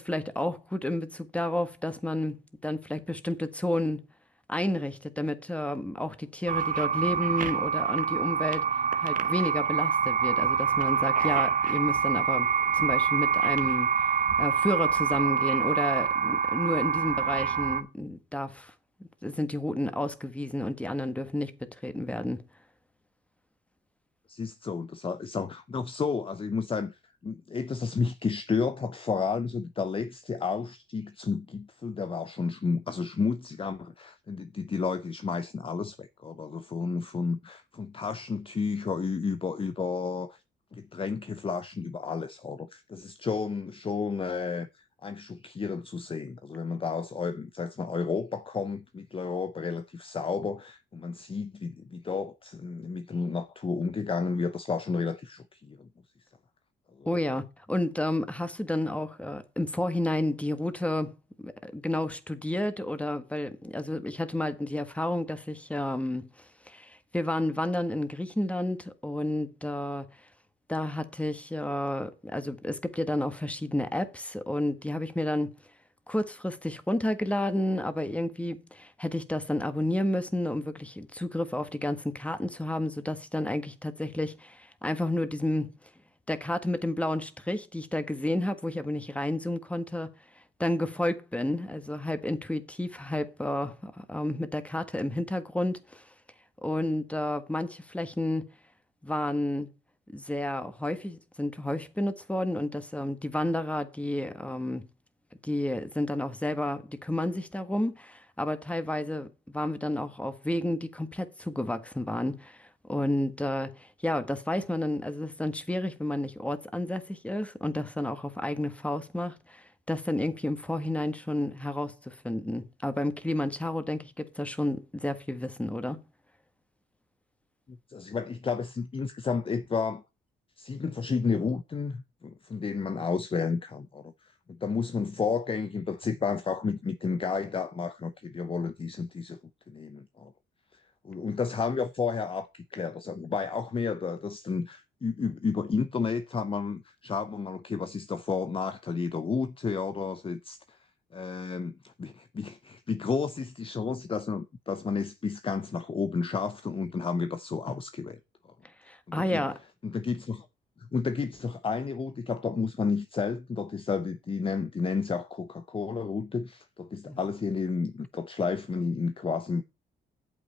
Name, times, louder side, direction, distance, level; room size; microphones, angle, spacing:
voice 1, 0.0-4.1 4.5-12.5 12.7-14.1 14.4-18.7 19.2-21.5 21.8-22.4 57.0-61.1 61.4-66.3 66.6-70.0 70.7-75.5 76.1-85.7 86.3-90.1 90.6-96.0 96.6-98.5 99.0-99.7 100.1-104.9 105.4-126.0 158.8-159.6 167.1-167.2, left 1 dB, 5° left, 1.5 m, -31 dB
sound 1, 6.5-17.8, right 6 dB, 45° right, 1.0 m, -26 dB
voice 2, 24.3-40.4 40.7-55.9 57.0-57.1 127.7-130.0 130.6-139.4 139.7-140.3 140.7-150.8 151.1-158.2 159.1-159.5 159.8-160.5 160.8-169.6, left 5 dB, 25° left, 0.6 m, -32 dB
8.8 x 7.8 x 4.2 m
cardioid pair, 90°, 20 cm